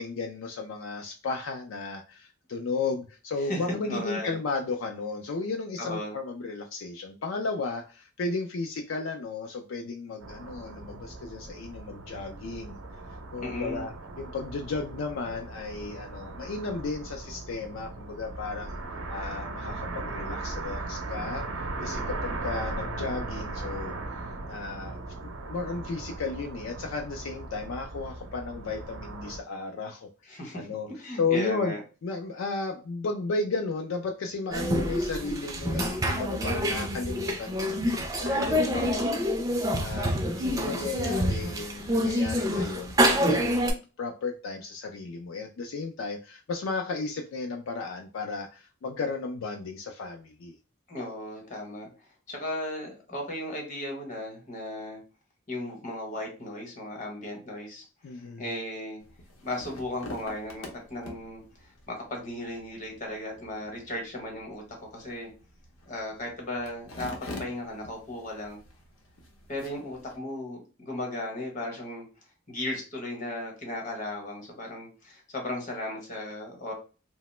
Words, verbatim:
pakinggan mo sa mga spa na tunog. So, mga magiging Okay. kalmado ka nun. So, yun ang isang Oo. form of relaxation. Pangalawa, pwedeng physical, ano. So, pwedeng mag, ano, lumabas ka dyan sa inyo, mag-jogging. Mm. Kumbaga, yung pagja-jog naman ay, ano, mainam din sa sistema. Kumbaga, parang ah, makakapag-relax-relax ka. Kasi kapag ka nag-jogging, so, ah, more on physical yun eh. At saka at the same time, makakuha ka pa ng vitamin D sa araw. Ano. So, Kaya nga. yun. Ma, ah, bag by ganun, dapat kasi maano mo yung sarili mo na parang nakakalimutan mo. Ah, nangyari sa proper time sa sarili mo. And at the same time, mas makakaisip ngayon ng paraan para magkaroon ng bonding sa family. Oo, tama. Tsaka okay yung idea mo na na yung mga white noise, mga ambient noise, Mm. eh, masubukan ko nga yun at nang makapag-nilay-nilay talaga at ma-recharge naman yung utak ko kasi ah, kahit ba nakapagpahinga ka, nakaupo ka lang, pero yung utak mo gumagana eh, parang siyang gears tuloy na kinakalawang. So parang sobrang salamat sa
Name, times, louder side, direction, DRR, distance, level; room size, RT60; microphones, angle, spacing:
voice 1, 0.0-12.8 13.3-18.8 19.1-24.0 24.5-30.1 30.5-30.9 31.2-31.8 32.0-50.6 58.0-58.5, left 4 dB, 70° left, 3 dB, 0.4 m, -34 dB
voice 2, 3.4-4.4 5.8-6.2 13.4-13.9 30.2-30.7 31.0-31.8 38.7-39.3 50.9-51.9 52.3-55.0 55.5-57.8 58.4-59.0 59.4-64.6 64.9-65.3 65.9-68.6 69.5-72.1 72.5-76.7, left 1 dB, 35° left, 1 dB, 0.9 m, -36 dB
sound 1, 10.2-29.4, right 2 dB, 75° right, 0.6 m, -38 dB
sound 2, 34.5-43.7, equal, 15° right, 0.3 m, -27 dB
sound 3, 59.0-70.2, left 1 dB, 85° left, 0.7 m, -47 dB
2.8 x 2.0 x 3.1 m, 0.33 s
head